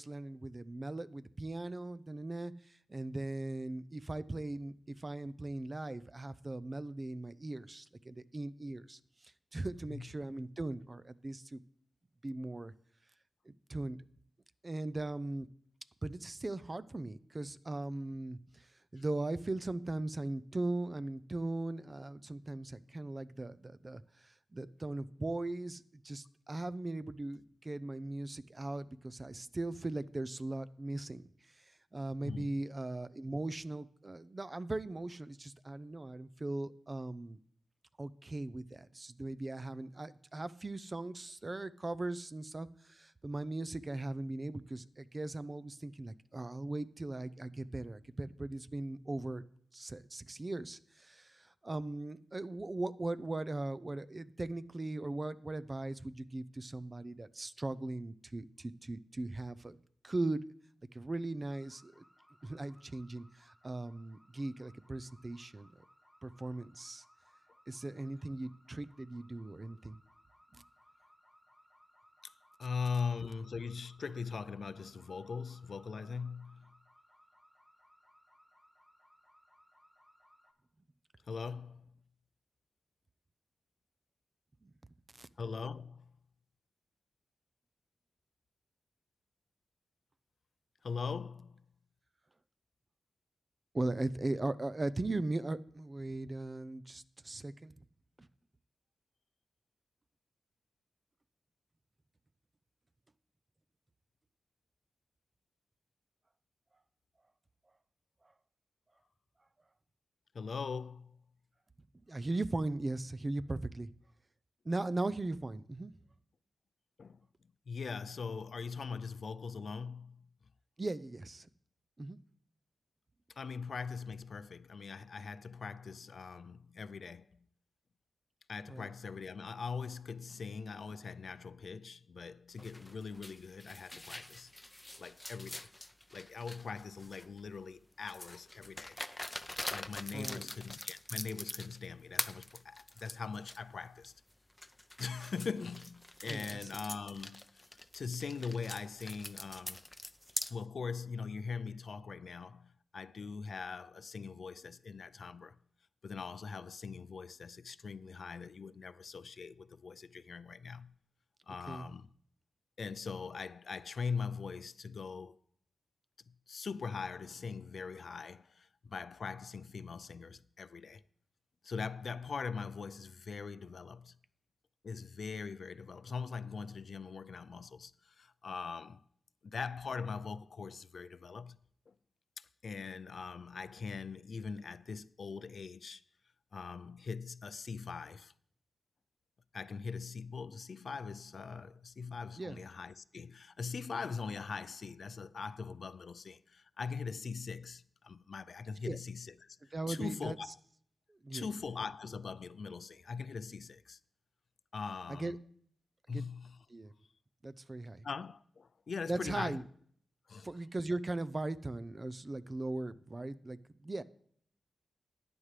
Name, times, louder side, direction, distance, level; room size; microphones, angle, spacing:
voice 1, 0.0-11.6 12.2-12.7 13.5-14.0 14.6-15.5 16.0-18.7 18.9-31.2 31.9-37.4 38.0-49.4 49.7-59.8 60.0-60.4 60.9-62.0 62.4-65.7 66.2-67.0 67.7-70.0 70.5-70.6 84.6-84.7 85.1-85.3 93.7-97.7 98.2-98.3 112.1-113.9 114.6-115.9 120.8-121.5 122.0-122.2 128.7-128.9 140.1-140.4 146.2-146.7 161.7-161.9 192.4-192.6 198.8-199.0 199.7-200.4 201.1-201.5 205.1-205.4 206.1-206.2 206.7-206.9 207.4-208.1 209.1-209.6 210.4-214.0, right 2 dB, 35° right, 0.6 m, -39 dB
voice 2, 32.2-32.6 72.2-72.3 72.6-76.8 81.3-82.0 85.4-86.2 90.8-91.6 110.3-111.3 117.0-117.2 117.7-120.3 123.4-127.3 128.5-134.5 135.0-135.7 136.1-139.0 139.7-144.1 145.0-147.7 147.9-149.8 150.4-155.6 156.0-161.0 161.5-162.1 162.8-165.4 166.3-171.0 171.6-174.2 174.8-179.0 179.4-181.6 181.9-182.0 182.4-186.0 186.5-188.3 189.5-200.6 201.3-204.0 204.7-205.4 206.1-206.6 208.0-209.6 210.3-210.5, left 5 dB, 70° left, 0.4 m, -41 dB
sound 1, 61.5-80.5, equal, 5° right, 2.6 m, -66 dB
sound 2, 132.6-137.4 138.1-141.9 142.2-143.6 144.0-144.1 144.6-150.5, left 1 dB, 15° left, 0.6 m, -44 dB
13.5 x 9.7 x 3.3 m
cardioid pair, 50°, 0 cm